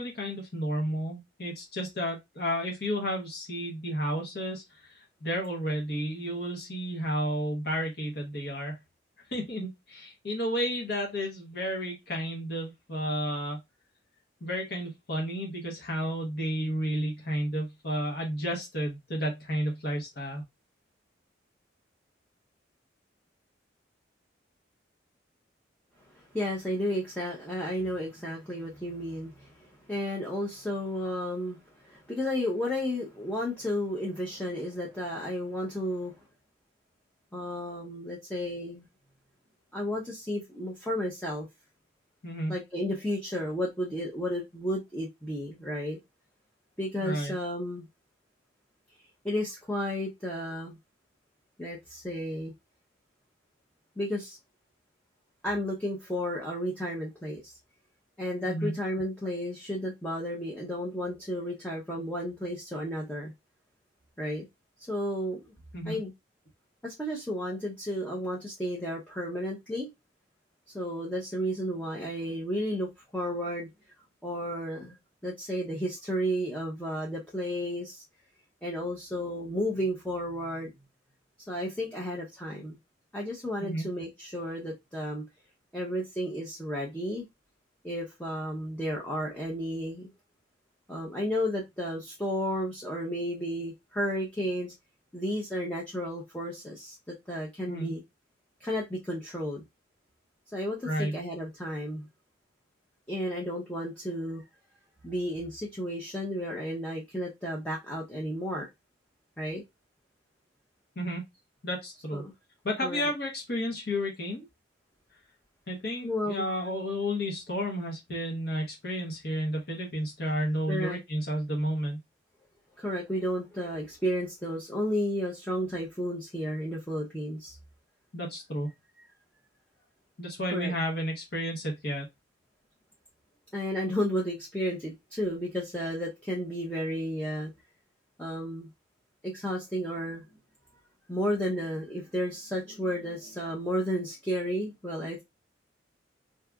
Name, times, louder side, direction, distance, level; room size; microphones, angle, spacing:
voice 1, 0.0-8.8 9.3-13.6 14.4-20.4 42.2-42.5 47.0-47.3 58.4-58.7 65.7-66.0 83.6-83.9 97.7-97.9 100.8-101.2 111.0-111.2 111.6-112.2 112.6-114.5 115.7-122.0 128.1-128.7 130.2-132.1, equal, 55° left, 0.9 m, -32 dB
voice 2, 26.1-36.1 37.3-38.9 39.7-41.5 42.5-46.0 46.8-47.9 49.2-50.8 51.6-52.5 54.0-54.4 55.4-57.5 58.2-63.3 64.2-64.5 64.9-65.5 65.8-66.1 66.8-69.9 70.7-73.7 74.2-75.0 75.2-78.0 78.6-80.7 81.5-82.8 83.1-85.2 85.7-87.2 87.8-90.1 90.9-94.7 95.1-98.0 98.6-99.7 100.5-102.1 103.1-104.5 105.0-108.7 109.4-109.6 112.1-112.3 112.8-113.1 116.0-116.6 120.7-121.0 122.8-127.6 130.5-130.7 133.5-137.5 138.2-138.7 139.2-140.2 141.1-145.2, equal, 5° left, 0.6 m, -32 dB
2.7 x 2.3 x 3.4 m
head